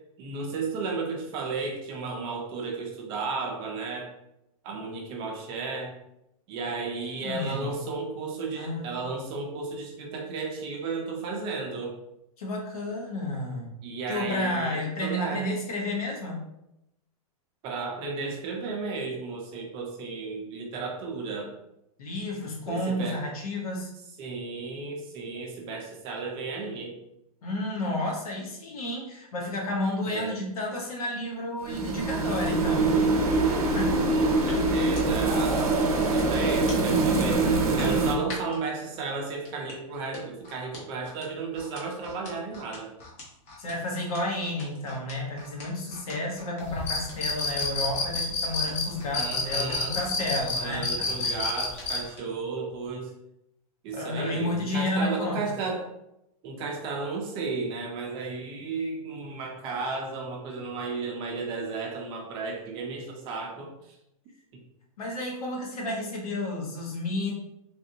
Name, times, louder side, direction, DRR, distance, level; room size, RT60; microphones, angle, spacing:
voice 1, 0.2-4.1 4.6-5.9 6.5-11.9 13.8-15.5 17.6-21.5 22.7-23.2 24.2-27.0 30.1-30.3 34.1-42.9 49.2-50.0 50.6-53.1 53.8-55.9 56.4-64.0 64.5-64.6, right 4 dB, 30° right, 0 dB, 0.5 m, -34 dB
voice 2, 7.2-7.8 8.5-9.1 12.4-13.7 14.1-16.4 22.0-23.9 27.4-33.2 33.4-34.0 43.6-50.9 51.2-51.3 53.9-55.4 65.0-67.3, left 1 dB, 80° left, -2 dB, 1.2 m, -31 dB
sound 1, 31.6-38.1, right 3 dB, 90° right, 0.7 m, -24 dB
sound 2, 33.9-38.6 39.5-52.3 52.7-52.9, left 2 dB, 35° left, 1.1 m, -45 dB
sound 3, 46.6-52.0, left 4 dB, 50° left, 0.8 m, -29 dB
3.2 x 2.5 x 2.7 m, 0.84 s
hypercardioid pair, 150°, 19 cm